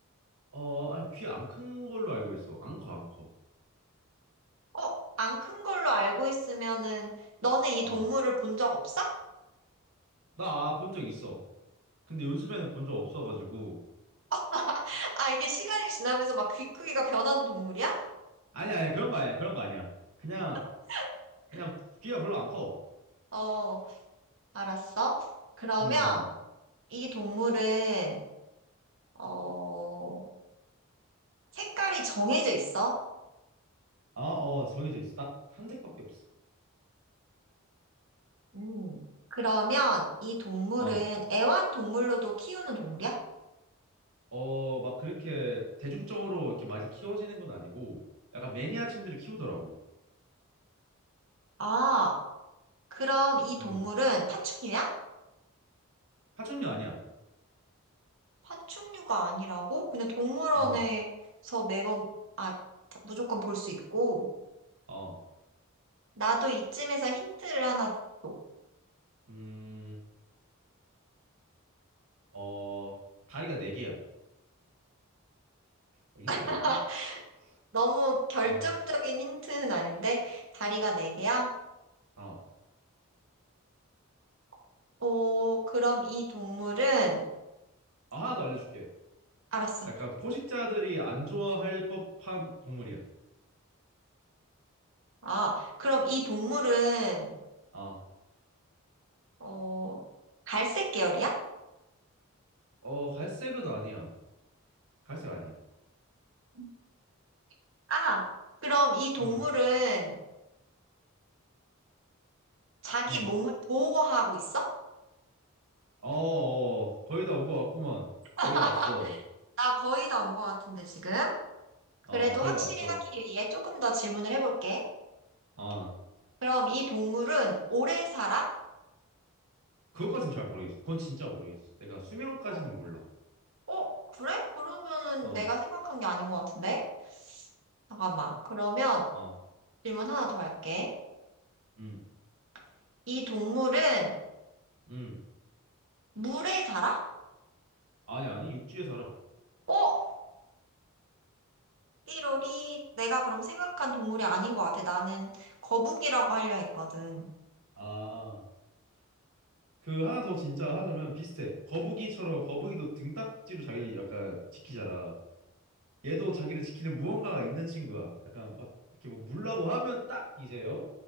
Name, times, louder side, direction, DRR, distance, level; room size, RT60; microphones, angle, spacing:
voice 1, 0.5-3.3 7.8-8.0 10.4-11.4 12.1-13.8 18.5-19.8 20.2-20.6 21.5-21.8 22.0-22.7 25.8-26.2 34.2-36.2 40.8-41.0 44.3-48.0 48.3-49.7 53.6-53.7 56.4-57.0 60.6-60.8 64.9-65.2 69.3-70.0 72.3-72.9 73.3-74.0 76.1-76.6 77.4-77.5 78.4-78.7 82.2-82.4 88.1-88.9 89.8-93.0 97.7-98.0 102.8-104.1 105.0-105.5 109.2-109.4 113.1-113.2 116.0-118.0 118.4-119.1 122.1-123.0 125.6-125.9 129.9-133.0 135.2-135.4 139.1-139.3 141.8-142.0 144.9-145.2 148.1-149.1 157.8-158.4 159.8-164.4 164.6-165.1 166.0-168.7 169.0-170.9, right 1 dB, 85° right, -2 dB, 1.8 m, -35 dB
voice 2, 4.7-7.1 7.4-9.1 14.5-18.0 20.9-21.1 23.3-23.8 24.5-25.3 25.6-26.3 26.9-28.2 29.2-30.2 31.5-33.0 38.5-39.0 39.3-43.2 51.6-52.2 52.9-54.9 58.4-61.1 61.4-62.1 62.4-62.6 63.0-64.3 66.2-68.0 68.2-68.4 76.3-77.2 77.7-81.5 85.0-87.2 89.5-89.9 95.2-97.3 99.4-100.0 100.5-101.4 106.5-106.7 107.9-108.3 108.6-110.1 112.8-114.7 118.4-118.9 119.6-121.4 122.1-124.9 126.4-128.5 132.5-132.6 133.7-136.8 137.3-137.4 137.9-139.1 139.8-140.9 143.1-144.2 146.2-147.0 149.7-150.1 152.1-157.3, right 2 dB, 60° right, -1 dB, 1.4 m, -30 dB
6.6 x 4.8 x 3.1 m, 0.94 s
head